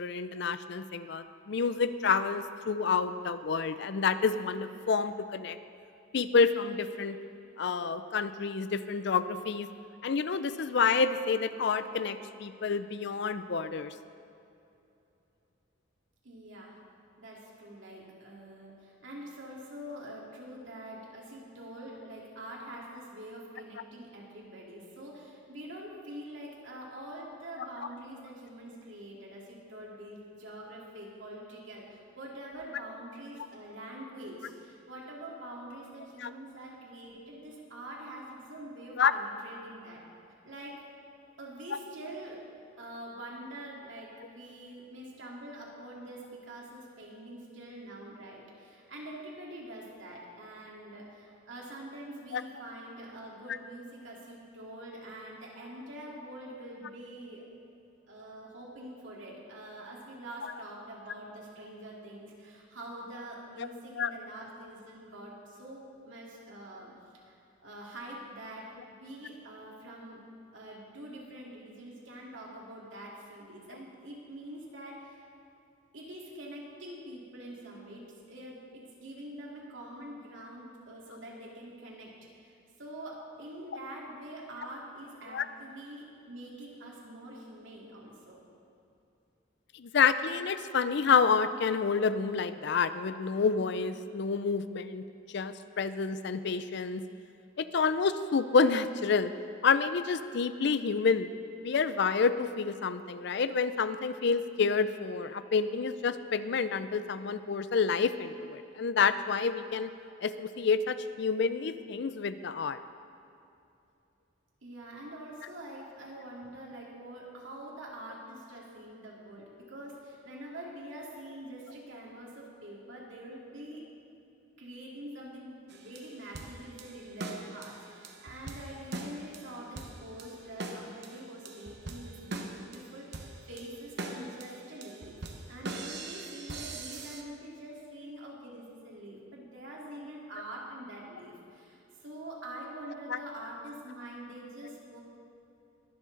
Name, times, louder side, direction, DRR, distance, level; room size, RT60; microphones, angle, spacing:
voice 1, 0.0-5.6 6.1-7.2 7.6-9.7 10.0-13.9 36.2-36.3 39.0-39.1 41.7-41.8 52.3-52.4 63.6-63.7 64.0-64.1 85.3-85.5 89.7-95.1 95.3-97.0 97.6-99.3 99.6-101.3 101.6-109.9 110.2-112.8 143.1-143.2, left 5 dB, 60° left, 13 dB, 0.5 m, -28 dB
voice 2, 16.2-16.7 17.2-40.0 40.4-40.7 41.4-42.4 42.8-57.4 58.1-66.9 67.2-67.4 67.6-68.7 69.0-70.2 70.5-75.2 75.9-82.1 82.4-88.4 114.6-123.8 124.6-135.1 135.5-145.0, right 1 dB, 75° right, -3 dB, 2.5 m, -45 dB
sound 1, 125.7-137.2, right 2 dB, 60° right, 1.0 m, -43 dB
22.0 x 7.5 x 4.0 m, 2.7 s
head